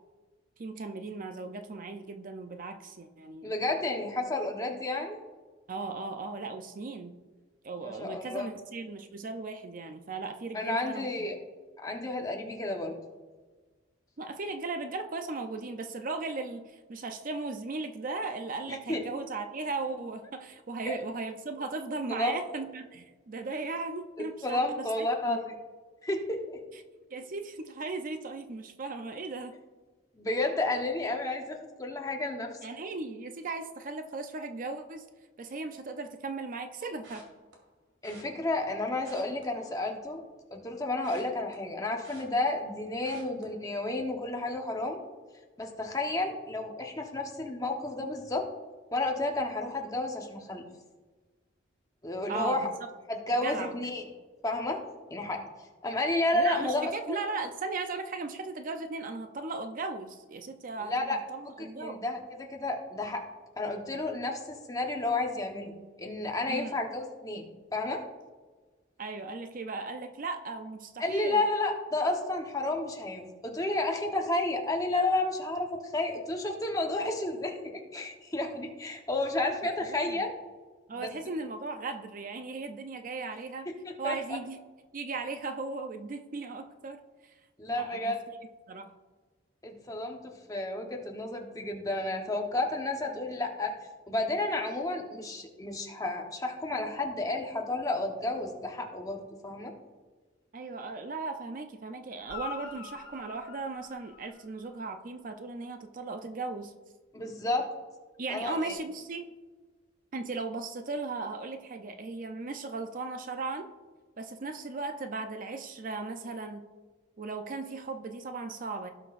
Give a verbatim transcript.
في مكملين مع زوجاتهم عادي جدا، وبالعكس يعني. بجد يعني حصل اوريدي يعني. اه اه اه لا وسنين، ما او شاء كذا الله. مثال مش مثال واحد يعني. فلا في انا رجاله عندي فعلا. عندي واحد قريبي كده برضه. لا في رجاله رجاله كويسه موجودين، بس الراجل اللي مش هشتمه زميلك ده اللي قال لك هيتجوز عليها و... وهي... وهيغصبها تفضل معاه اتصدمت. ده ده يعني مش عارفه اتصدمت والله ازاي. العظيم. يا سيدي انت عايز ايه؟ طيب مش فاهمه ايه ده. بجد اناني قوي، عايز ياخد كل حاجه لنفسه. يعني يا سيدي عايز تخلف خلاص روح اتجوز، بس هي مش هتقدر تكمل معاك سيبها. الفكره ان انا عايزه اقول لك، انا سالته قلت له طب انا هقول لك على حاجه، انا عارفه ان ده دينين ودنيوين وكل حاجه حرام، بس تخيل لو احنا في نفس الموقف ده بالظبط، وانا قلت لك انا هروح اتجوز عشان اخلف، اللي هو اه ه- بالظبط. هتجوز جدع. اتنين، فاهمه يعني حق. قام قال لي لا لا لا لا، ما مش ده حكايه، لا اصلا. لا استني عايزه اقول لك حاجه، مش حته اتجوز اتنين، انا هتطلق واتجوز يا ستي، لا لا، هتطلق فكك من واتجوز. ده، كده كده ده حق. انا قلت له نفس السيناريو اللي هو عايز يعمله، ان انا ينفع امم. اتجوز اتنين، فاهمه. ايوه قال لك ايه بقى؟ قال لك لا قال لي لا مستحيل. لا لا، ده اصلا حرام مش هينفع. قلت له يا اخي تخيل. قال لي لا لا لا مش هعرف اتخيل. قلت له شفت الموضوع وحش ازاي؟ يعني هو مش عارف يتخيل. هو بس تحس ان الموضوع غدر يعني، هي الدنيا جاية عليها، هو عايز يجي يجي عليها هو والدنيا اكتر. لا لا بجد مفتري بصراحة. اتصدمت في وجهة النظر دي جدا. انا توقعت الناس هتقول لا. وبعدين انا عموما مش مش ه... مش هحكم على حد قال هطلق واتجوز، ده حقه برضه، فاهمه. ايوه آه، لا فهماكي فهماكي، وانا برضو مش هحكم على واحدة مثلا عرفت ان زوجها عقيم فهتقول ان هي هتطلق وتتجوز. بالظبط. يعني اه اه ماشي يعني. بصي، انت لو بصيت لها هقول لك حاجة، هي مش غلطانة شرعا، بس في نفس الوقت بعد العشرة مثلا، ولو كان في حب دي طبعا صعبة.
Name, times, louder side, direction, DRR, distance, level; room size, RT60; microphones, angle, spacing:
voice 1, 0.6-3.5 5.7-7.2 7.6-11.1 14.2-25.4 27.1-29.5 32.6-35.1 35.4-37.3 52.3-52.9 53.4-53.7 56.3-62.0 66.5-66.7 69.0-71.4 79.9-80.2 80.9-83.7 84.0-84.6 84.9-87.4 87.7-88.2 88.7-89.0 100.5-106.7 108.2-109.3 110.1-113.7 114.2-116.6 117.2-118.9, right 3 dB, 45° right, 7 dB, 0.5 m, -37 dB
voice 2, 3.4-5.2 7.8-8.5 10.5-11.4 11.8-12.9 18.7-19.0 20.9-21.0 22.2-22.3 24.4-25.5 26.0-26.6 30.2-32.5 38.0-40.2 40.5-45.0 45.6-48.5 48.9-50.6 52.0-52.7 53.1-54.0 54.4-54.8 55.1-55.4 55.8-57.2 60.8-61.2 61.4-63.2 63.6-65.7 66.0-67.4 67.7-68.0 71.0-80.3 80.9-81.1 83.8-84.4 87.6-88.2 89.6-93.7 94.1-99.7 107.1-107.7 108.3-108.7, left 2 dB, 20° left, 2 dB, 1.0 m, -31 dB
sound 1, 37.0-37.6 38.0-38.2 38.9-40.2 40.5-42.7 43.0-43.4 43.9-44.2 44.5-44.6, right 3 dB, 65° right, 2.3 m, -54 dB
Guitar, 102.2-104.8 108.7-108.8, left 7 dB, 90° left, 1.3 m, -45 dB
17.0 x 5.9 x 2.5 m, 1.3 s
head